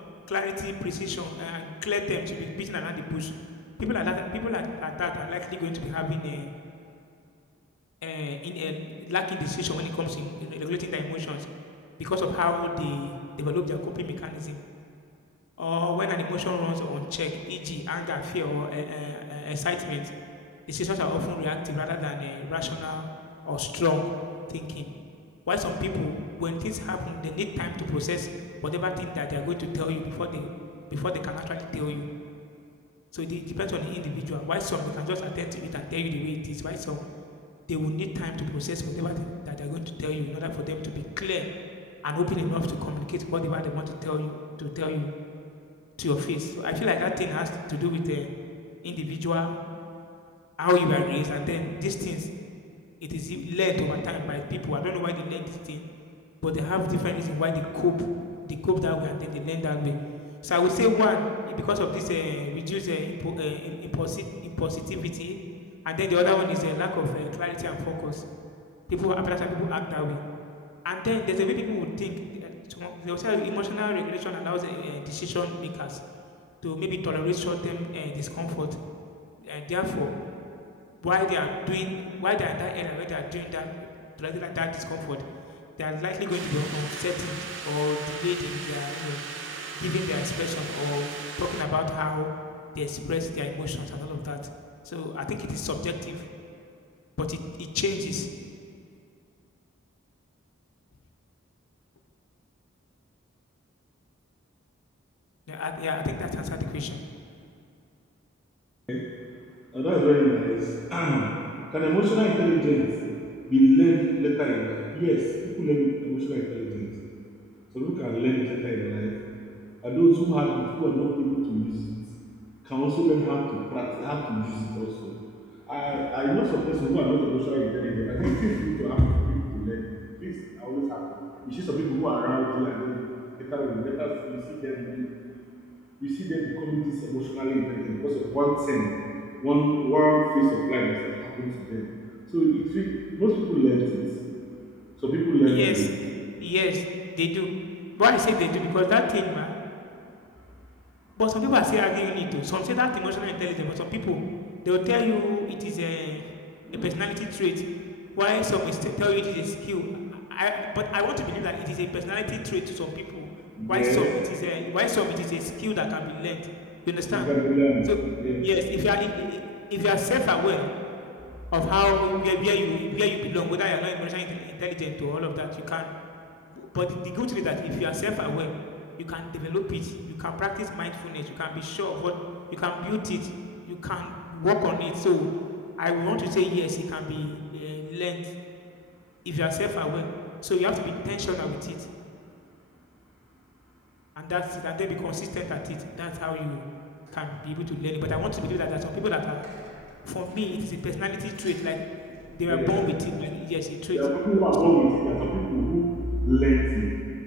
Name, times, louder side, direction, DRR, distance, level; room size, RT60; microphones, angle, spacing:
voice 1, 0.3-3.3 3.8-6.5 8.0-11.4 12.0-14.6 15.6-20.0 20.7-23.1 23.5-24.1 24.5-24.9 25.5-28.3 28.6-30.5 30.9-32.0 33.1-37.0 37.7-41.4 42.0-45.1 46.0-48.3 48.8-49.6 50.6-52.3 53.0-55.8 56.4-58.1 58.4-59.9 60.4-65.4 65.9-68.2 68.9-70.2 70.8-76.0 76.6-78.8 79.4-80.1 81.0-83.9 84.2-85.2 85.8-87.4 87.7-89.2 89.7-92.3 92.7-94.4 94.9-96.3 97.2-98.3 105.5-107.0 145.5-145.8 146.4-146.8 147.1-147.5 148.0-149.5 151.2-154.2 154.6-156.2 156.8-157.5 158.2-163.3 163.7-166.4 166.9-167.3 167.9-168.0 168.4-169.4 169.7-170.7 171.5-175.9 176.5-178.5 179.1-182.1 182.5-183.3 183.6-185.3 185.8-188.2 189.3-190.1 190.4-191.9 194.2-196.6 197.1-199.4 200.0-201.8 202.1-204.0 204.6-204.7, left 4 dB, 85° left, 6 dB, 0.6 m, -28 dB
sound 1, 86.3-91.6, right 5 dB, 60° right, 0.5 m, -37 dB
voice 2, 109.7-111.3 111.7-112.9 113.5-115.3 115.6-116.9 117.7-119.2 119.8-121.9 122.6-125.1 125.7-129.9 130.2-131.0 131.5-133.1 133.4-135.1 136.0-138.9 139.4-141.9 142.3-144.0 145.0-145.8 156.6-156.9 163.6-164.1 167.1-167.9 168.2-168.4 202.5-202.8 203.9-206.9, right 1 dB, ahead, -7 dB, 0.6 m, -25 dB
sound 2, 197.1-197.6 198.0-203.1, right 1 dB, 30° right, 0.9 m, -46 dB
9.7 x 5.1 x 4.1 m, 2.5 s
head